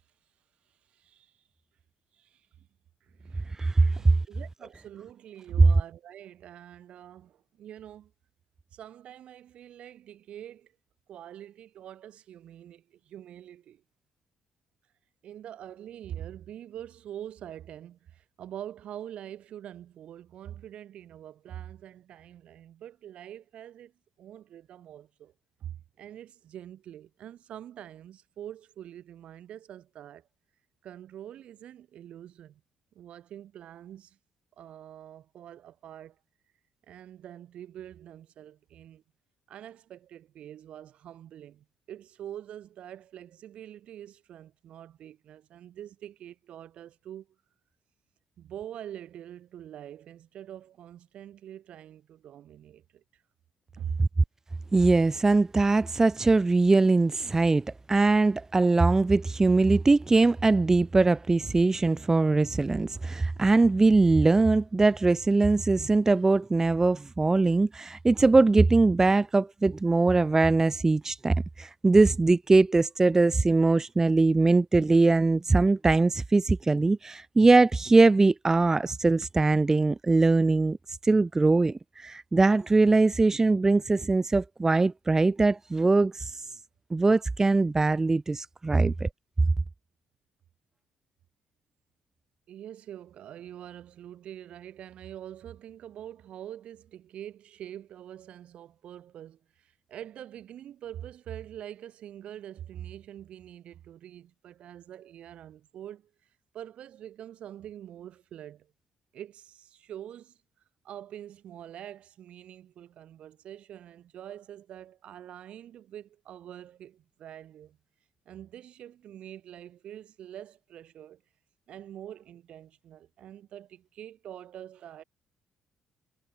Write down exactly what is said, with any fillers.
Yes, absolutely, you are right. And uh, you know, sometimes I feel like decade quality taught us humani- humility. In the early year, we were so certain about how life should unfold, confident in our plans and timeline. But life has its own rhythm also, and it's gently and sometimes forcefully reminds us that control is an illusion. Watching plans uh, fall apart and then rebuild themselves in unexpected ways was humbling. It shows us that flexibility is strength, not weakness, and this decade taught us to bow a little to life instead of constantly trying to dominate it. Yes, and that's such a real insight. And along with humility came a deeper appreciation for resilience. And we learned that resilience isn't about never falling, it's about getting back up with more awareness each time. This decade tested us emotionally, mentally, and sometimes physically, yet here we are, still standing, learning, still growing. That realization brings a sense of quiet pride that works, words can barely describe it. Yes, you, uh, you are absolutely right. And I also think about how this decade shaped our sense of purpose. At the beginning, purpose felt like a single destination we needed to reach, but as the year unfolded, purpose becomes something more fluid. It shows up in small acts, meaningful conversation, and choices that aligned with our hi- value. And this shift made life feels less pressured and more intentional. And the decade taught us that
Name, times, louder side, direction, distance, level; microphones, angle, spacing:
voice 1, 0.9-1.3 2.1-2.7 3.0-8.1 8.7-10.7 11.1-13.8 15.2-23.9 24.2-25.3 25.6-30.3 30.8-32.6 33.0-34.2 34.6-36.2 36.9-39.0 39.5-47.3 48.4-53.2 53.8-54.0 88.8-89.0 92.5-106.1 106.5-108.7 109.1-110.4 110.8-117.8 118.3-121.2 121.7-125.0, right 11 dB, 70° right, 1.8 m, -45 dB
voice 2, 54.7-80.8 81.0-86.4 86.9-89.1, right 3 dB, 25° right, 0.6 m, -22 dB
hypercardioid pair, 50°, 2 cm